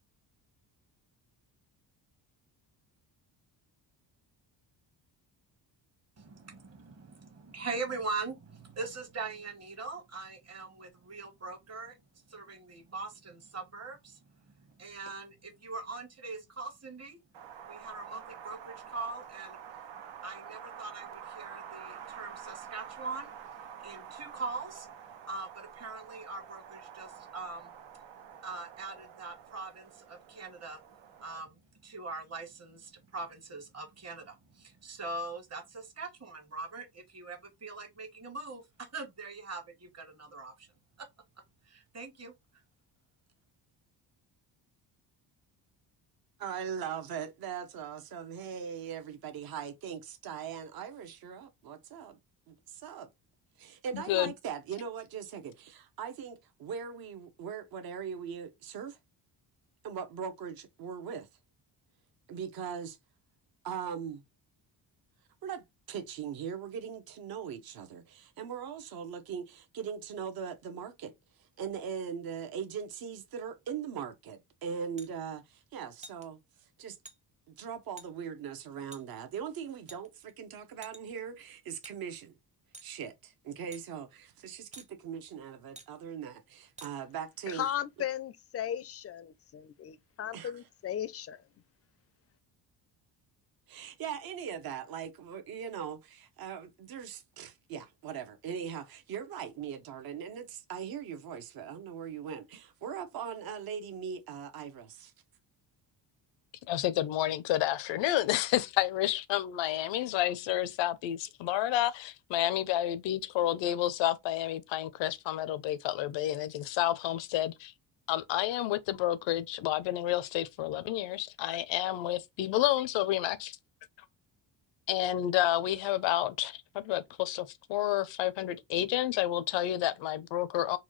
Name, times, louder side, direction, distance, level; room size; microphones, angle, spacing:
voice 1, 6.2-12.0 12.3-14.2 14.6-17.2 17.7-19.6 20.2-23.3 23.8-24.9 25.3-27.7 28.4-30.8 31.2-40.7 41.0-41.1 41.7-42.3, right 3 dB, 35° right, 1.2 m, -41 dB
Wind, 17.3-31.4, right 8 dB, 85° right, 0.8 m, -48 dB
voice 2, 46.4-52.2 52.5-53.1 53.6-59.0 59.8-61.3 62.3-63.0 63.6-64.2 65.4-71.1 71.6-76.4 76.8-77.0 77.5-82.3 82.8-87.7 90.3-90.5 93.7-105.1, right 7 dB, 55° right, 0.8 m, -40 dB
voice 3, 53.9-54.3 106.7-117.7 118.1-123.6 124.9-130.8, left 13 dB, 85° left, 0.6 m, -30 dB
sound 1, 75.0-75.1 76.0-76.3 77.1-77.2 78.0-78.1 78.9-79.0 79.9-80.3 80.8-81.2 81.8-82.0 82.7-82.9 83.7-83.8 84.7-84.9 85.8-85.9 86.8-86.9, right 2 dB, 15° right, 0.6 m, -49 dB
voice 4, 87.5-91.4, left 10 dB, 35° left, 0.4 m, -36 dB
4.0 x 2.3 x 3.0 m
cardioid pair, 110°, 43 cm